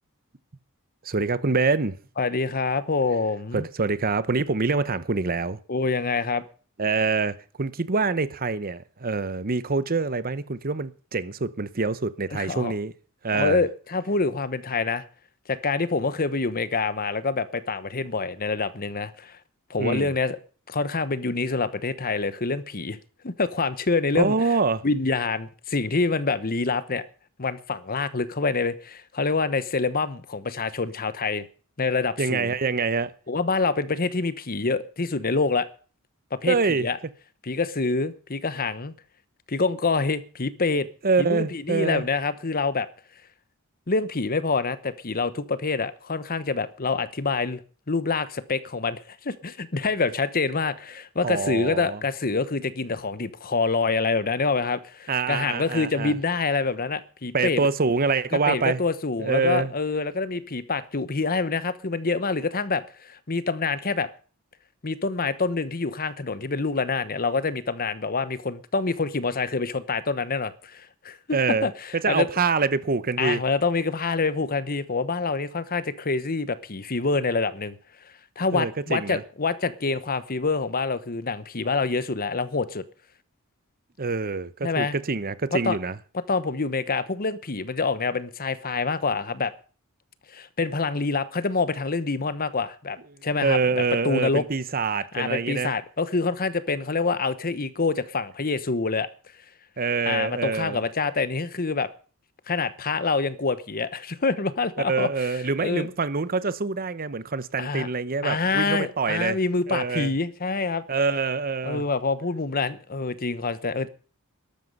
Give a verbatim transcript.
สวัสดีครับคุณเบนสวัสดีครับผมสวัสสวัสดีครับวันนี้ผมมีเรื่องมาถามคุณอีกแล้วอูยังไงครับเอ่อคุณคิดว่าในไทยเนี่ยเอ่อมี culture อะไรบ้างที่คุณคิดว่ามันเจ๋งสุดมันเฟี้ยวสุดในไทยอ๋อช่วงนี้เอออ๋อเออถ้าพูดถึงความเป็นไทยนะจากการที่ผมก็เคยไปอยู่อเมริกามาแล้วก็แบบไปต่างประเทศบ่อยในระดับหนึ่งนะผมอืมว่าเรื่องเนี้ยค่อนข้างเป็นยูนิคสำหรับประเทศไทยเลยคือเรื่องผีความเชื่อในอ๋อเรื่องวิญญาณสิ่งที่มันแบบลี้ลับเนี่ยมันฝังรากลึกเข้าไปในเขาเรียกว่าในเซเลบัมของประชาชนชาวไทยในระดับสูงยังไงฮะยังไงฮะผมว่าบ้านเราเป็นประเทศที่มีผีเยอะที่สุดในโลกละประเภทเฮ้ยผีอะ ผีกระสือผีกระหังผีกองกอยผีเปรตเออผีนู่นผีเออนี่อะไรแบบเนี้ยครับคือเราแบบเรื่องผีไม่พอนะแต่ผีเราทุกประเภทอะค่อนข้างจะแบบเราอธิบายรูปร่างสเปคของมันได้แบบชัดเจนมากว่าอ๋อกระสือก็จะกระสือก็คือจะกินแต่ของดิบคอลอยอะไรแบบนั้นนึกออกไหมครับอ่าอ่าอ่ากระหังก็คือจะอ่าอ่าบินได้อะไรแบบนั้นอะผีเปรตเป็ดตัวสูงอะไรกระเปรก็ว่าไปตก็ตัวสูงเออแล้วก็เออแล้วก็จะมีผีปากจุผีอะไรแบบนี้ครับคือมันเยอะมากหรือกระทั่งแบบมีตำนานแค่แบบ มีต้นไม้ต้นหนึ่งที่อยู่ข้างถนนที่เป็นลูกระนาดเนี่ยเราก็จะมีตำนานแบบว่ามีคนต้องมีคนขี่มอเตอร์ไซค์เคยไปชนตายต้นนั้นแน่นอน เออก็ จะเอามันจะผ้าอะไรไปผูกกันอ่ะดีมันจะต้องมีกระพาเลยไปผูกทันทีผมว่าบ้านเรานี่ค่อนข้างจะ crazy แบบผีฟีเวอร์ในระดับหนึ่งถ้าเออวัดวัดจากก็จริงนะวัดจากเกณฑ์ความฟีเวอร์ของบ้านเราคือหนังผีบ้านเราเยอะสุดแล้วแล้วโหดสุด เออก็ใช่ไหมถูกก็จริงนะก็เพราะตอนจริงอยู่นะเพราะตอนผมอยู่อเมริกาพวกเรื่องผีมันจะออกแนวเป็นไซไฟมากกว่าครับแบบเป็นพลังลี้ลับเขาจะมองไปทางเรื่องดีมอนมากกว่าแบบใช่ไหมเออครับแบบประตูเออเออนรกเป็นปีศาจอ่าเป็นอะไรอย่างงี้นะเป็นปีศาจก็คือค่อนข้างจะเป็นเขาเรียกว่า alter ego จากฝั่งพระเยซูเลยอะเอออ่ามันเออ ตรงข้ามกับพระเจ้าแต่อันนี้ก็คือแบบขนาดพระเรายังกลัวผีอะเป็นบ้านเออเราเออหรือเออ ไม่หรือฝั่งนู้นเขาจะสู้ได้ไงเหมือนคอนสแตนอ่าตินอะไรเงี้ยอ่าแบบวิ่งเข้าไปต่อยอ่าเลยมีมือเออปราบผีใช่ครับเออเออเออแบบพอพูดมุมนั้นเออจริงคอนสแตนเออ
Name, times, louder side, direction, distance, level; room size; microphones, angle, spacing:
voice 1, 1.0-2.0 3.5-5.6 6.8-12.9 13.2-13.6 19.8-20.1 24.1-24.8 32.2-33.1 36.5-36.9 41.0-42.1 51.2-52.0 55.1-56.1 57.3-58.8 59.2-59.7 71.3-71.7 72.0-73.4 78.5-79.2 84.0-86.0 93.4-95.7 99.8-100.8 104.9-109.4 109.7-110.1 110.9-111.8, right 4 dB, 40° right, 0.9 m, -25 dB
voice 2, 2.2-3.7 5.7-6.4 12.3-12.7 13.3-15.0 15.5-19.4 19.7-20.4 20.7-23.0 23.2-24.3 24.8-27.0 27.4-31.4 31.8-32.5 33.3-35.7 36.3-37.0 37.4-38.9 39.5-40.9 41.2-42.9 43.9-47.6 47.9-57.7 58.5-64.1 64.8-72.3 73.2-77.8 78.4-82.8 84.6-85.0 85.5-85.8 86.1-89.5 90.3-93.0 93.2-94.4 95.1-99.1 100.1-101.9 102.5-105.9 107.6-107.9 108.2-110.8 111.6-113.9, left 4 dB, 40° left, 1.1 m, -26 dB
13.0 x 12.0 x 5.5 m
head